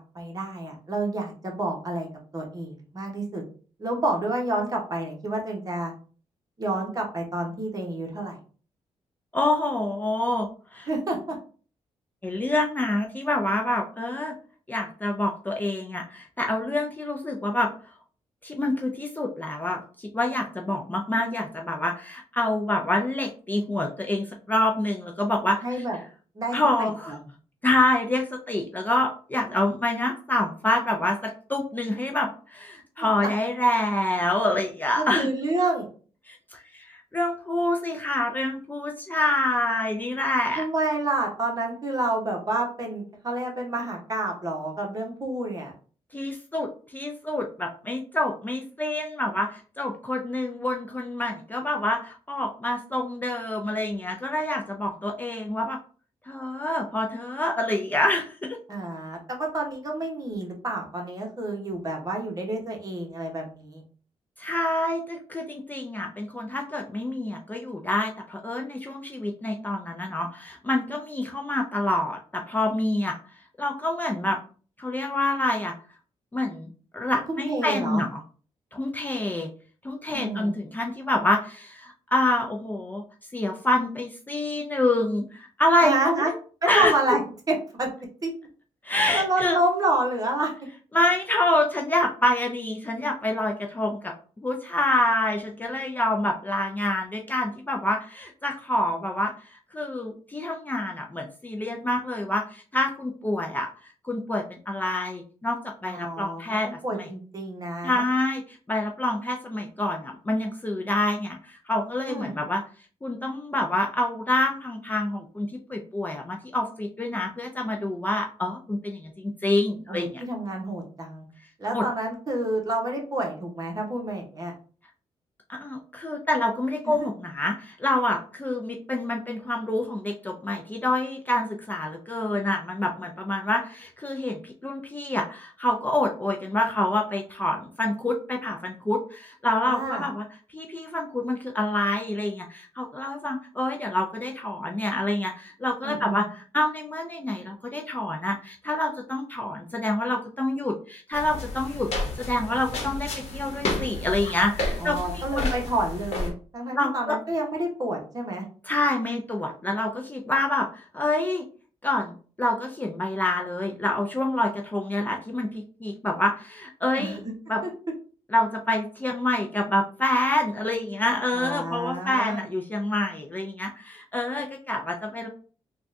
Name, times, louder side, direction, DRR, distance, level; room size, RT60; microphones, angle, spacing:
voice 1, 0.1-2.1 2.3-3.4 3.8-5.9 6.6-8.4 10.9-11.4 25.6-26.0 26.3-27.2 33.0-33.3 35.0-35.9 40.5-45.7 58.7-63.8 77.3-78.0 80.1-80.5 85.8-86.3 86.7-87.2 87.5-87.9 88.2-88.3 89.1-90.5 105.9-108.1 112.0-112.3 119.9-121.2 121.6-124.5 126.9-127.0 139.7-140.0 145.8-146.2 154.8-158.4 167.0-167.3 171.3-172.5, right 2 dB, 35° right, 0 dB, 1.0 m, -29 dB
voice 2, 9.3-10.9 12.2-14.3 14.7-17.7 18.4-25.8 26.5-27.1 27.6-35.3 36.3-40.6 46.1-55.8 56.3-58.6 64.4-73.2 73.6-74.4 74.8-75.7 76.3-78.2 78.7-79.5 79.8-83.0 83.3-86.3 86.7-86.9 88.8-89.6 90.9-94.1 94.4-103.7 104.0-106.7 107.0-107.1 107.8-112.6 113.0-120.2 121.7-121.8 125.5-140.3 140.5-151.9 152.2-155.5 156.7-157.2 158.6-161.4 161.8-167.2 167.5-167.6 168.3-175.3, left 1 dB, 15° left, 1 dB, 0.4 m, -27 dB
sound 1, 151.1-156.3, left 2 dB, 65° left, 0.9 m, -31 dB
3.6 x 2.3 x 2.5 m, 0.40 s
cardioid pair, 110°, 11 cm